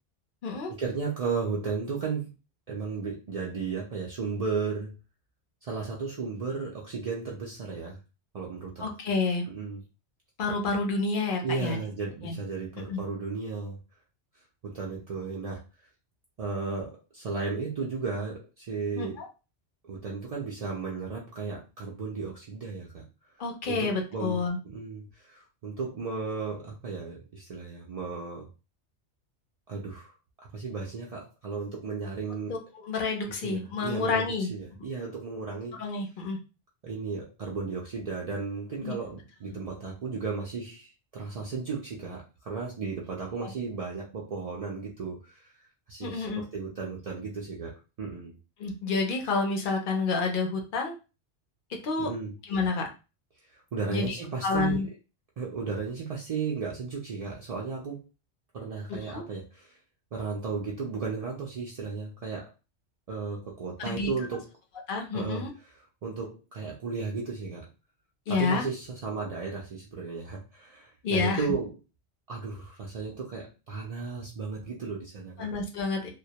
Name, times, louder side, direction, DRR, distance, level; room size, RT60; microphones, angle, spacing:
voice 1, 0.7-2.3 2.7-5.0 5.6-8.0 8.3-8.9 9.5-9.8 11.4-13.8 14.6-15.6 16.4-19.2 19.8-23.0 23.7-28.5 29.7-30.1 30.5-32.6 33.4-35.8 36.8-45.5 45.9-48.3 52.0-52.3 53.5-54.8 55.4-58.0 58.5-59.8 60.1-62.5 63.1-64.5 65.1-67.7 68.3-71.8 72.3-75.5, right 4 dB, 70° right, -3 dB, 0.3 m, -34 dB
voice 2, 8.8-9.4 10.4-11.8 12.2-12.4 12.9-13.0 18.9-19.3 23.4-24.6 32.5-34.5 35.7-36.4 38.8-38.9 43.4-43.5 46.0-46.4 48.6-50.9 51.8-52.1 52.5-52.9 53.9-54.2 54.4-54.9 59.0-59.2 63.8-64.1 64.9-65.5 68.3-68.6 71.0-71.4 75.4-76.1, left 4 dB, 55° left, 3 dB, 0.6 m, -29 dB
2.2 x 2.0 x 2.8 m, 0.31 s
omnidirectional pair, 1.2 m